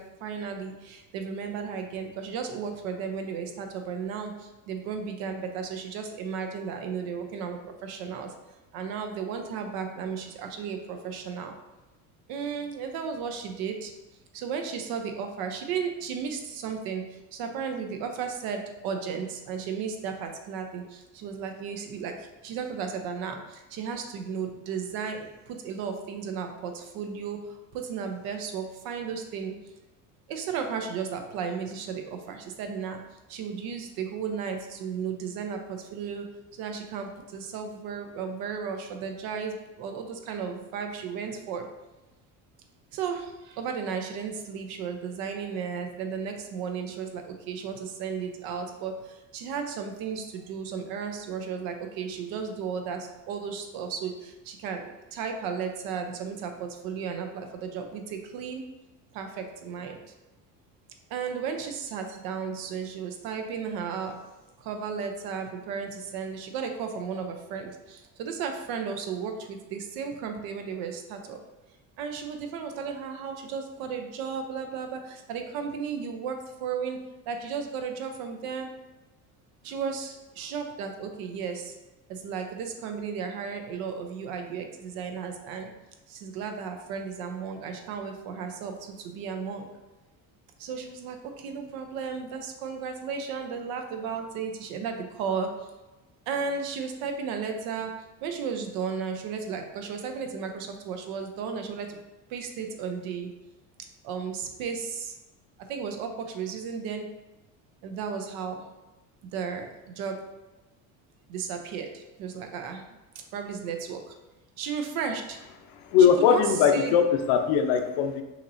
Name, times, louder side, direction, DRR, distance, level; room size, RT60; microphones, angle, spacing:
voice 1, 0.0-8.3 8.7-11.5 12.3-13.9 14.3-17.0 17.3-22.1 22.4-27.4 27.7-29.5 30.3-33.0 33.3-36.3 36.6-41.7 42.9-48.9 49.3-58.6 59.1-60.0 61.1-64.2 64.6-71.4 72.0-77.0 77.3-78.7 79.6-81.7 82.1-85.7 86.1-89.7 90.6-95.5 96.3-97.9 98.2-102.0 102.3-103.3 104.0-105.1 105.7-107.1 107.8-108.7 109.3-110.2 111.3-112.9 113.3-114.1 114.6-115.4 116.0-116.4 116.7-117.0, right 6 dB, 75° right, 5 dB, 0.7 m, -34 dB
voice 2, 115.8-118.2, left 7 dB, 80° left, 6 dB, 0.6 m, -20 dB
5.8 x 3.0 x 2.6 m, 1.1 s
cardioid pair, 155°, 36 cm